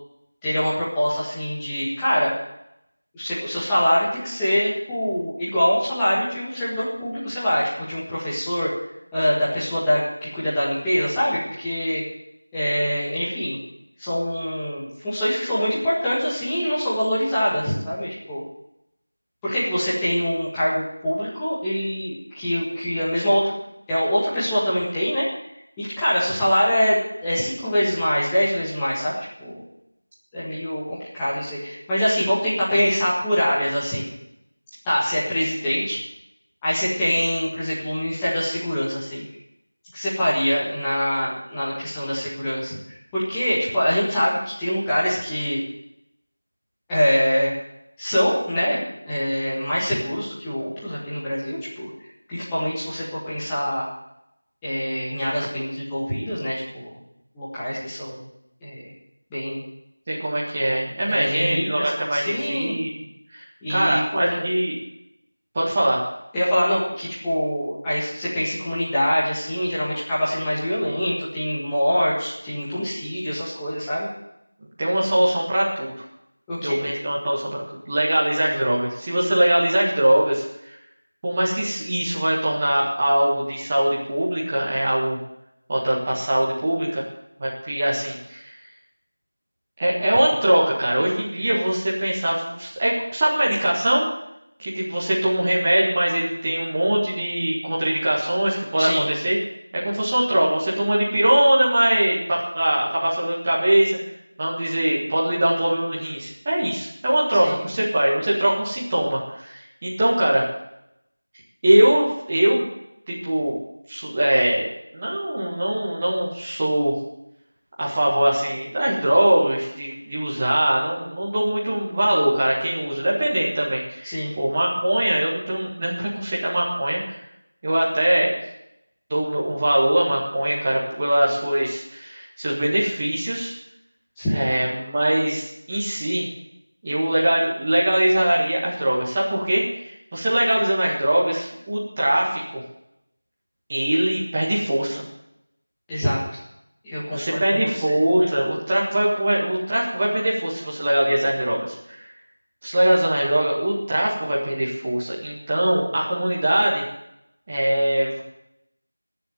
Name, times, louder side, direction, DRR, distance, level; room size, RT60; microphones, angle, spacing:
voice 1, 0.4-2.3 3.1-7.6 7.9-8.7 9.1-12.0 12.5-13.6 14.0-18.4 19.4-23.5 23.9-25.3 25.8-29.1 29.4-29.6 30.3-34.1 34.9-36.0 36.6-39.2 39.9-45.6 46.9-47.5 48.0-48.8 49.0-51.9 52.3-53.9 54.6-56.9 57.3-58.2 58.6-58.9 59.3-59.6 61.0-62.7 63.6-64.4 66.3-74.1 76.5-76.8 98.8-99.1 107.4-107.6 124.0-124.3 134.2-134.5 145.9-146.2 146.8-148.0, equal, 5° left, -11 dB, 1.7 m, -24 dB
voice 2, 60.1-62.9 63.3-64.7 65.5-66.1 74.8-76.0 76.6-80.8 81.2-85.2 85.7-87.0 87.4-88.5 89.8-94.1 94.6-99.4 99.7-104.0 104.4-110.4 111.6-112.6 113.1-113.6 113.9-116.9 117.8-124.1 124.4-127.2 127.6-128.3 129.1-133.5 134.3-136.2 136.8-142.6 143.7-145.0 147.1-152.1 152.6-156.8 157.5-158.2, right 1 dB, 10° right, -6 dB, 1.5 m, -22 dB
14.5 x 7.0 x 9.4 m, 0.81 s
figure-of-eight pair, 180°, 0 cm